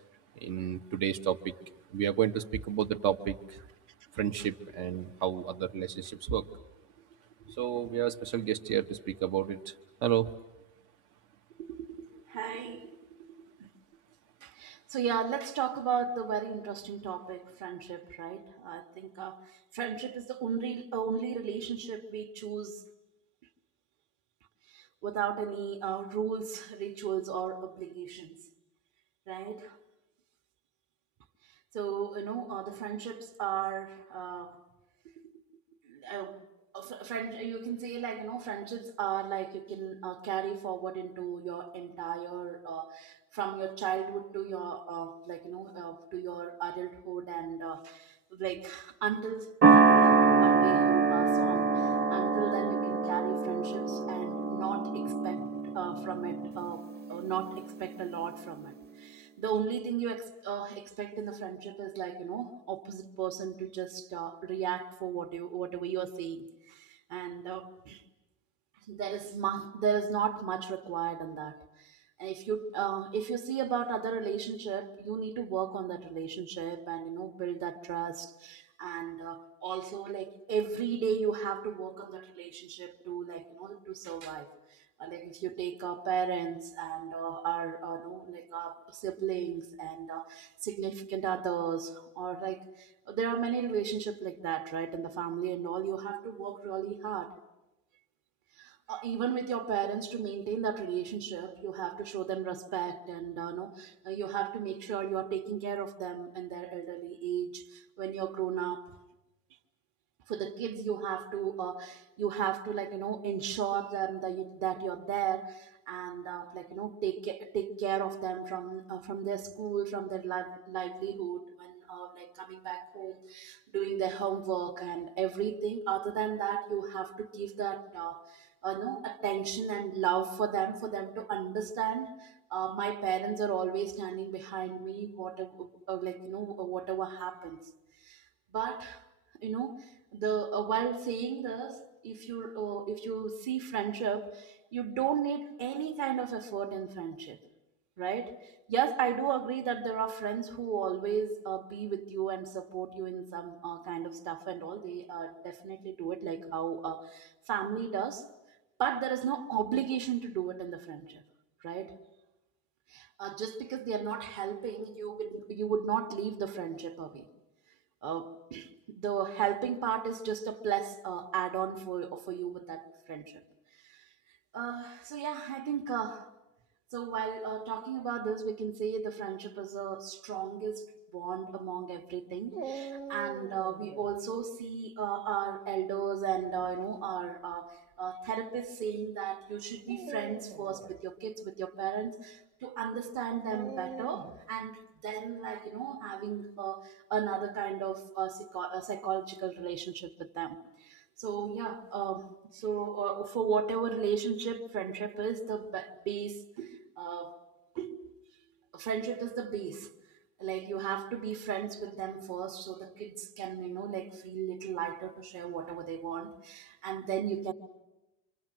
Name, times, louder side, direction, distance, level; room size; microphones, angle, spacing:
voice 1, 0.4-1.5 1.9-3.6 4.1-6.5 7.6-9.7 10.0-10.3, right 11 dB, 70° right, 1.3 m, -31 dB
voice 2, 11.6-13.0 13.6-13.7 14.4-22.8 24.7-28.4 29.3-29.8 31.7-34.6 35.9-36.4 36.7-55.4 55.7-68.0 68.9-97.3 98.6-108.9 110.3-137.6 138.0-138.2 138.5-139.0 139.4-147.4 148.0-158.2 158.8-161.2 161.6-162.0 162.9-167.3 168.0-173.4 173.8-174.1 174.5-176.3 176.9-207.4 207.7-208.1 208.7-209.9 210.4-217.5, right 8 dB, 50° right, 1.4 m, -35 dB
sound 1, 49.6-58.1, right 4 dB, 25° right, 0.9 m, -25 dB
Dog, 182.5-184.2 186.2-186.7 187.5-187.6 189.8-191.0 193.5-194.5, right 8 dB, 90° right, 2.2 m, -43 dB
27.0 x 25.5 x 7.8 m
supercardioid pair, 140°, 39 cm